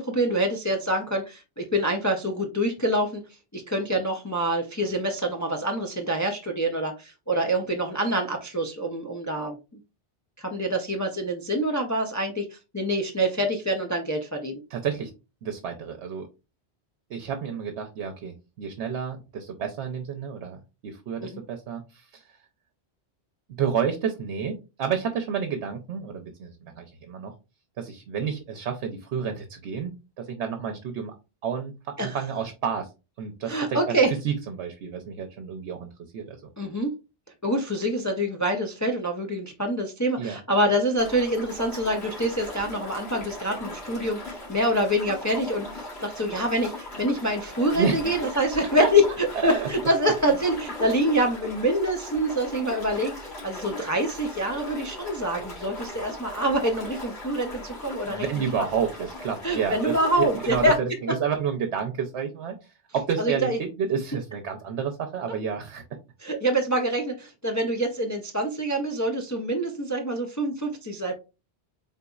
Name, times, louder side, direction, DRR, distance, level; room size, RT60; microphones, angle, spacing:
voice 1, 0.0-3.3 3.5-9.6 10.4-14.6 21.2-21.4 32.0-32.2 33.4-34.1 36.6-37.0 37.4-53.1 53.4-58.3 59.4-60.8 63.2-63.6 66.2-71.1, equal, 25° left, 2 dB, 0.4 m, -26 dB
voice 2, 14.7-15.1 15.4-16.3 17.1-20.6 20.8-22.2 23.6-27.3 27.8-31.1 31.4-32.9 33.2-34.0 34.2-36.4 40.2-40.4 47.7-48.5 48.8-48.9 49.4-49.7 58.1-62.5 62.9-65.8, right 7 dB, 75° right, 6 dB, 0.9 m, -30 dB
sound 1, 41.0-60.7, left 1 dB, 65° left, 2.6 m, -39 dB
4.0 x 3.9 x 2.3 m, 0.28 s
omnidirectional pair, 1.2 m